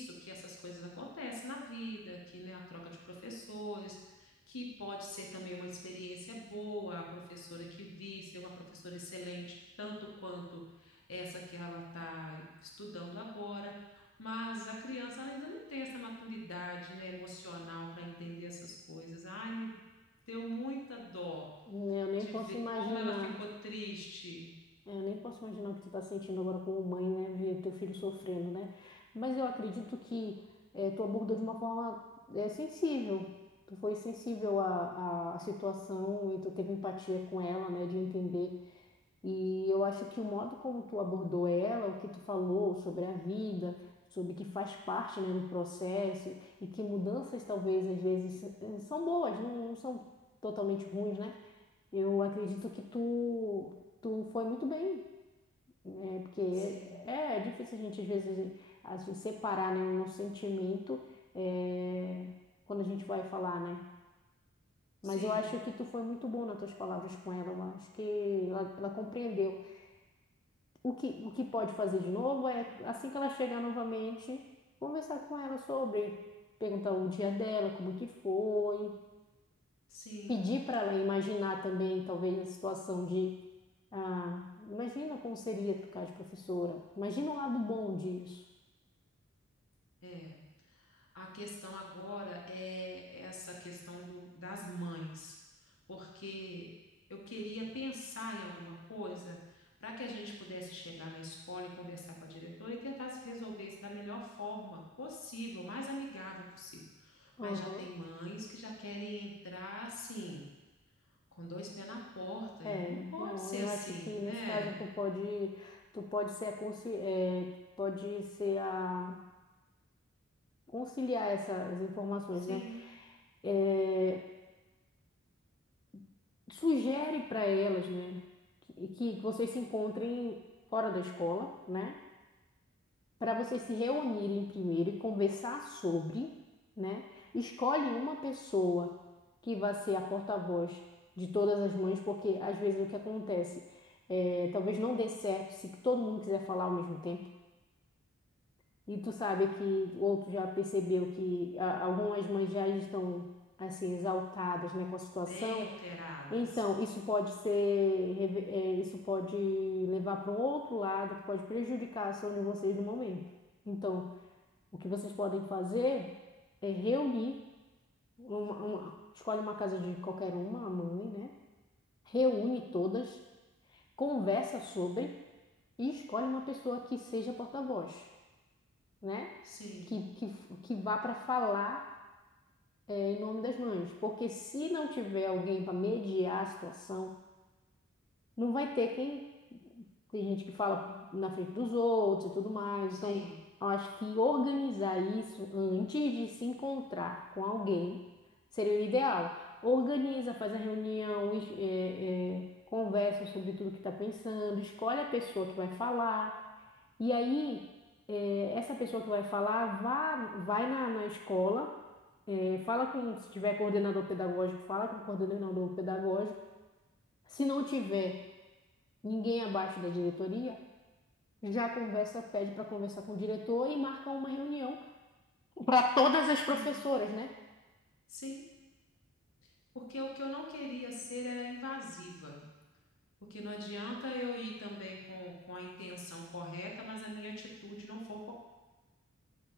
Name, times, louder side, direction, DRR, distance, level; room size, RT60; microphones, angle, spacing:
voice 1, 0.0-19.8 20.3-21.5 22.2-24.5 56.7-57.0 65.0-65.5 79.9-80.4 90.0-90.4 90.9-95.3 95.9-96.7 97.1-110.5 111.3-114.8 122.5-122.8 155.3-156.5 179.4-179.9 192.9-193.4 226.5-226.7 228.1-228.4 229.7-232.4 233.3-238.3, left 1 dB, 85° left, -1 dB, 1.3 m, -43 dB
voice 2, 21.7-23.4 24.9-30.4 30.7-32.0 32.3-33.3 33.7-38.6 39.2-43.8 44.1-50.0 50.4-51.4 51.9-53.7 54.0-55.0 55.8-61.0 61.3-62.4 62.7-63.8 65.0-69.8 70.8-74.4 74.8-76.2 76.6-79.0 80.3-83.4 83.9-88.4 107.4-107.9 112.6-113.8 114.1-119.2 120.7-123.1 123.4-124.2 125.9-126.0 126.5-128.2 128.8-130.4 130.7-132.0 133.2-136.3 136.8-138.9 139.4-140.8 141.2-147.3 148.9-153.3 153.6-155.7 156.3-163.2 163.7-164.1 164.7-166.1 166.6-167.4 168.2-171.3 172.1-173.2 174.0-175.1 175.8-178.1 179.0-179.3 179.9-181.8 182.9-187.2 188.4-189.2 189.7-189.9 190.1-193.3 193.6-198.0 198.5-206.4 207.0-207.7 208.1-211.7 212.3-216.3 217.3-218.2 219.0-220.6 221.4-224.9 225.6-227.3, left 3 dB, 20° left, 4 dB, 0.3 m, -34 dB
8.1 x 4.6 x 3.9 m, 1.1 s
head